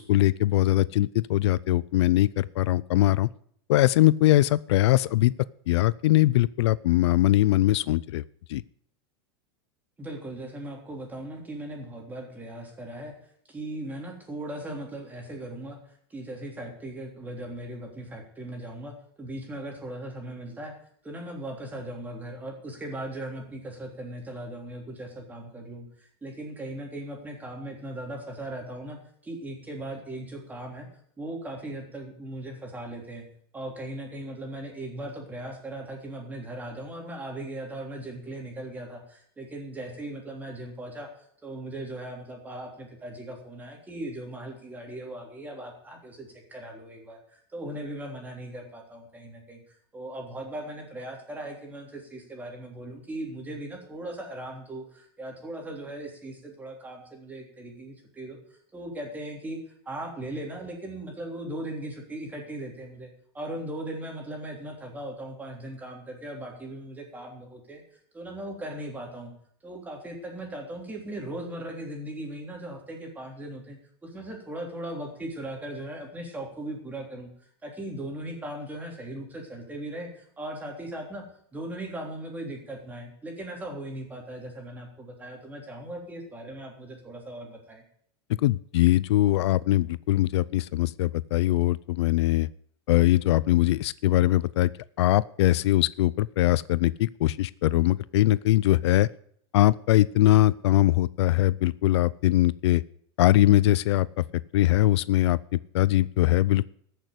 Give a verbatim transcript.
को लेके बहुत ज़्यादा चिंतित हो जाते हो कि मैं नहीं कर पा रहा हूँ, कमा रहा हूँ। तो ऐसे में कोई ऐसा प्रयास अभी तक किया कि नहीं बिल्कुल आप म मन ही मन में सोच रहे हो? जी। बिल्कुल, जैसे मैं आपको बताऊँ ना कि मैंने बहुत बार प्रयास करा है कि मैं ना थोड़ा-सा मतलब ऐसे करूँगा कि जैसे ही फैक्ट्री के व जब मेरी अपनी फैक्ट्री में जाऊँगा, तो बीच में अगर थोड़ा-सा समय मिलता है, तो ना मैं वापस आ जाऊँगा घर और उसके बाद जो है मैं अपनी कसरत करने चला जाऊँगा या कुछ ऐसा काम कर लूँ। लेकिन कहीं न कहीं मैं अपने काम में इतना ज़्यादा फँसा रहता हूँ ना कि एक के बाद एक जो काम है, वो काफ़ी हद तक मुझे फँसा लेते हैं। और कहीं न कहीं मतलब मैंने एक बार तो प्रयास करा था कि मैं अपने घर आ जाऊँ और मैं आ भी गया था और मैं जिम के लिए निकल गया था। लेकिन जैसे ही मतलब मैं जिम पहुँचा, तो मुझे जो है मतलब अ, अपने पिताजी का फ़ोन आया कि जो माल की गाड़ी है वो आ गई है, अब आप आके उसे चेक करा लो एक बार। तो उन्हें भी मैं मना नहीं कर पाता हूँ कहीं न कहीं। तो अब बहुत बार मैंने प्रयास करा है कि मैं उनसे इस चीज़ के बारे में बोलूँ कि मुझे भी ना थोड़ा-सा आराम दो या थोड़ा-सा जो है इस चीज़ से थोड़ा काम से मुझे एक तरीके की छुट्टी दो। तो वो कहते हैं कि हाँ, आप ले लेना, लेकिन मतलब वो दो दिन की छुट्टी इकट्ठी देते हैं मुझे और उन दो दिन में मतलब मैं इतना थका होता हूँ पाँच दिन काम करके और बाकी भी मुझे काम होते हैं, तो ना मैं वो कर नहीं पाता हूँ। तो काफ़ी हद तक मैं चाहता हूँ कि अपनी रोज़मर्रा की ज़िंदगी में ही ना जो हफ़्ते के पाँच दिन होते हैं, उसमें से थोड़ा-थोड़ा वक़्त ही चुरा कर जो है अपने शौक को भी पूरा करूँ। ताकि दोनों ही काम जो हैं सही रूप से चलते भी रहें और साथ ही साथ ना दोनों ही कामों में कोई दिक्कत ना आए। लेकिन ऐसा हो ही नहीं पाता है जैसा मैंने आपको बताया, तो मैं चाहूँगा कि इस बारे में आप मुझे थोड़ा-सा और बताएँ। देखो, ये जो आपने बिल्कुल मुझे अपनी समस्या बताई और जो मैंने अ, ये जो आपने मुझे इसके बारे में बताया कि आप कैसे उसके ऊपर प्रयास करने की कोशिश कर रहे हो, मगर कहीं न कहीं जो है आपका इतना काम होता है, बिल्कुल आप दिन के कार्य में जैसे आपका फैक्ट्री है उसमें आपके पिताजी जो है बिल्कुल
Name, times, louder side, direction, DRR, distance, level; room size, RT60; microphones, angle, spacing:
voice 1, 0.0-3.3 3.7-5.3 5.7-8.2 8.5-8.6 88.4-92.5 92.9-94.7 95.0-99.1 99.5-102.8 103.2-104.1 104.5-105.4 105.7-106.6, left 15 dB, 80° left, 20 dB, 0.5 m, -21 dB
voice 2, 10.0-13.1 13.5-20.7 21.0-30.9 31.2-33.3 33.5-49.6 49.9-59.6 59.8-67.8 68.1-69.3 69.6-77.3 77.6-81.2 81.5-87.8, right 1 dB, 10° right, 1 dB, 3.4 m, -38 dB
14.5 x 6.8 x 8.3 m, 0.64 s
supercardioid pair, 140°, 14 cm